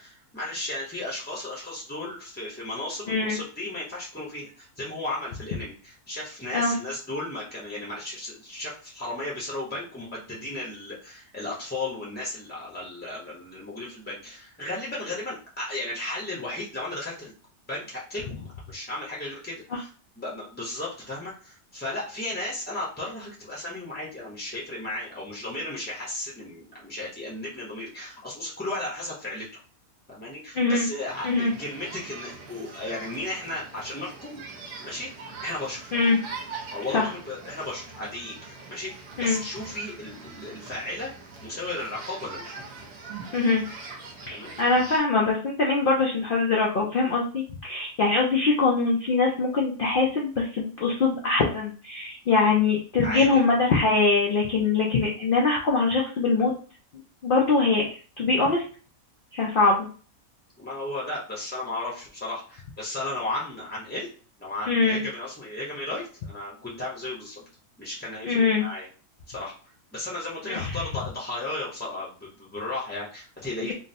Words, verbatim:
معلش يعني في اشخاص، الاشخاص دول في في مناصب، إمم. المناصب دي ما ينفعش يكونوا فيها، زي ما هو عمل في الانمي. شاف ناس، آه. الناس دول ما كانوا يعني معلش، شاف حراميه بيسرقوا بنك ومهددين ال- الاطفال والناس اللي على ال- على ال- الموجودين في البنك. غالبا غالبا يعني الحل الوحيد لو انا دخلت البنك هقتلهم، مش هعمل حاجه غير كده. صح. ب- ب- بالظبط، فاهمه. فلا، في ناس انا هضطر هكتب اساميهم عادي، انا مش هيفرق معايا، او مش ضميري مش هيحسن، مش هيأنبني ضميري. اصل بص، كل واحد على حسب فعلته، فاهماني. بس اهم، ع- اهم. كلمتك ان و- يعني مين احنا عشان نحكم؟ ماشي، احنا بشر، إمم. والله صح. العظيم ب- احنا بشر عاديين، ماشي. بس إمم. شوفي ال- ال- الفاعله مساويه للعقاب ولا لا؟ اهم. فاهماني. أنا فاهمة، بس أنت مين برضه عشان تحدد العقاب، فاهم قصدي؟ يعني قصدي في قانون، في ناس ممكن تحاسب بس بأسلوب أحسن، يعني تسجنهم عادي. مدى الحياة، لكن لكن إن أنا أحكم على شخص بالموت برضه هي to be honest هي صعبة. ما هو ده، بس انا ما اعرفش بصراحه. بس انا لو عن عن ايه، لو عن إمم. ياجامي اصلا، ياجامي لايت، انا كنت عامل زيه بالظبط، مش كان هيفرق اهم. معايا بصراحه. بس انا زي ما قلت لك هختار ض- ضحاياي بصراحه ب- ب- بالراحه يعني، ما تقلقيش.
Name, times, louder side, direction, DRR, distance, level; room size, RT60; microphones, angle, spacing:
voice 1, 0.0-17.3 17.7-19.9 20.2-29.6 30.1-34.4 34.8-35.1 35.4-35.9 36.7-41.1 41.4-42.5 44.3-44.6 53.0-53.3 60.6-64.1 64.4-67.4 67.8-68.9 69.3-69.5 69.9-73.7, left 2 dB, 15° left, -5 dB, 0.3 m, -35 dB
voice 2, 3.1-3.4 6.5-6.8 19.7-19.8 30.5-30.9 31.2-31.5 35.9-36.2 36.9-37.1 39.2-39.4 43.3-43.6 44.3-56.5 57.2-58.6 59.3-59.8 64.7-65.0 68.3-68.6 70.5-70.8, left 4 dB, 90° left, -2 dB, 0.4 m, -23 dB
sound 1, 31.1-45.0, right 4 dB, 90° right, 1.3 m, -42 dB
3.7 x 2.0 x 2.6 m, 0.39 s
omnidirectional pair, 1.6 m